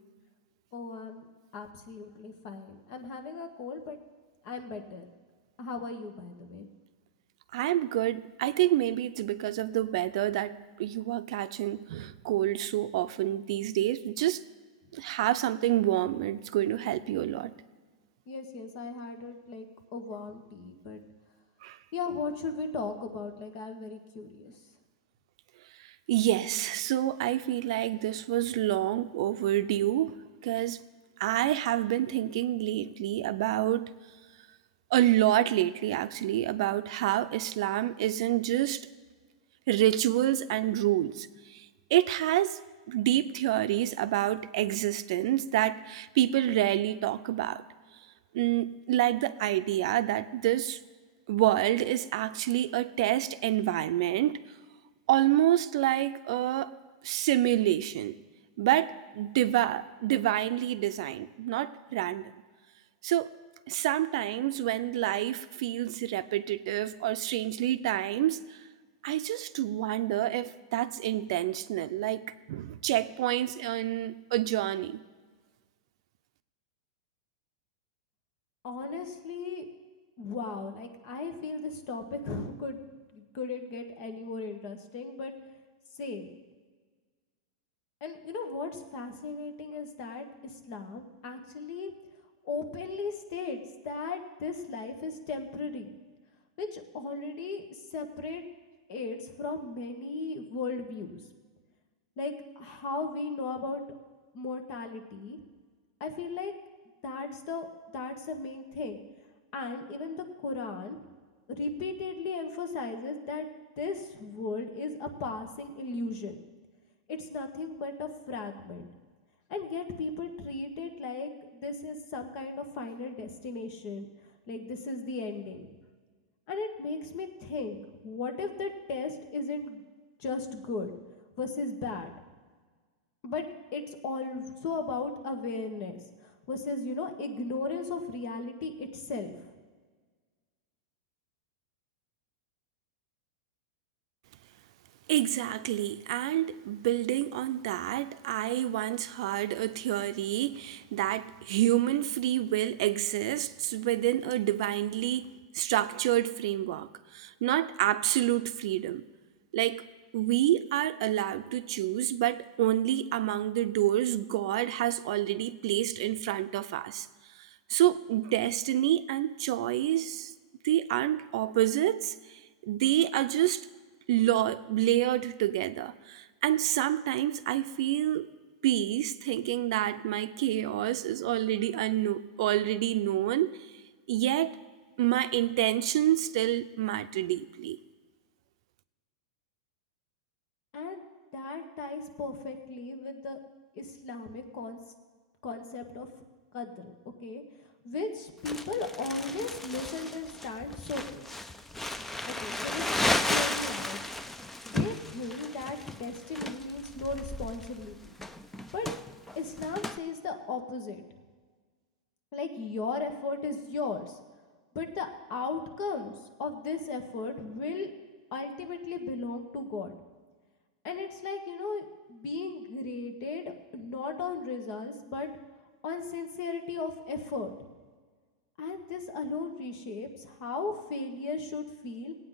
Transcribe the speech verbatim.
Oh, I'm absolutely fine. I'm having a cold, but I'm better. How are you, by the way? I'm good. I think maybe it's because of the weather that you are catching cold so often these days. Just have something warm, it's going to help you a lot. Yes, yes, I had it like a warm tea, but yeah, what should we talk about? Like, I'm very curious. Yes, so I feel like this was long overdue because I have been thinking lately about a lot lately actually about how Islam isn't just rituals and rules. It has deep theories about existence that people rarely talk about. Mm, like the idea that this world is actually a test environment, almost like a simulation, but divi- divinely designed, not random. So sometimes when life feels repetitive or strangely times, I just wonder if that's intentional, like checkpoints on a journey. Honestly, wow, like I feel this topic could couldn't get any more interesting, but same. And you know what's fascinating is that Islam actually openly states that this life is temporary, which already separates it from many worldviews. Like how we know about mortality, I feel like that's the that's the main thing. And even the Quran repeatedly emphasizes that this world is a passing illusion. It's nothing but a fragment. And yet people treat it like this is some kind of final destination, like this is the ending. And it makes me think, what if the test isn't just good versus bad, but it's also about awareness versus, you know, ignorance of reality itself. Exactly. And building on that, I once heard a theory that human free will exists within a divinely structured framework, not absolute freedom. Like, we are allowed to choose, but only among the doors God has already placed in front of us. So, destiny and choice, they aren't opposites, they are just lo- layered together. And sometimes I feel peace thinking that my chaos is already unknown, already known, yet my intentions still matter deeply. And that ties perfectly with the Islamic cons- concept of qadr, okay, which people always misunderstand. So okay, so let me explain you this. They think that destiny means no responsibility, but Islam says the opposite. Like your effort is yours, but the outcomes of this effort will ultimately belong to God. And it's like, you know, being graded not on results but on sincerity of effort. And this alone reshapes how failure should feel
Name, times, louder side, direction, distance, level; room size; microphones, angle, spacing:
voice 1, 0.7-1.3 1.5-4.0 4.4-5.1 5.6-6.7 18.3-19.7 19.9-21.0 21.9-24.5 78.6-79.7 80.2-82.8 83.1-85.3 86.0-86.3 88.0-91.9 92.4-95.9 96.6-98.4 98.9-101.1 102.2-103.8 104.3-105.4 106.0-106.5 107.0-107.7 107.9-109.0 109.5-111.0 111.5-113.5 113.8-116.4 117.1-118.8 119.5-124.1 124.5-125.7 126.5-129.8 130.2-130.9 131.4-132.1 133.2-139.4 190.7-191.0 191.3-193.4 193.7-194.8 195.4-196.1 196.5-196.9 197.2-197.4 197.8-201.2 202.3-202.9 203.2-204.0 204.6-208.1 208.7-208.9 209.3-211.0 212.3-214.2 214.7-216.1 216.4-217.9 218.3-219.9 220.8-225.3 225.8-227.7 228.6-232.1, left 3 dB, 55° left, 1.3 m, -36 dB
voice 2, 7.5-14.4 14.9-17.5 21.6-21.8 26.1-30.1 30.4-30.8 31.2-33.9 34.9-38.8 39.7-41.3 41.5-41.6 41.9-42.6 42.9-47.6 48.3-50.8 51.3-54.4 55.1-56.7 57.0-58.2 58.6-62.3 63.0-63.3 63.7-68.4 69.0-75.0 145.1-156.9 157.1-159.1 159.5-159.8 160.1-167.1 167.7-170.3 170.6-172.1 172.6-173.6 174.1-178.3 178.6-183.5 184.1-184.6 185.0-187.8, right 13 dB, 65° right, 0.5 m, -28 dB
Crumpling crinkling, 198.5-210.0, left 2 dB, 5° left, 0.4 m, -34 dB
18.5 x 8.7 x 4.0 m
hypercardioid pair, 125°, 3 cm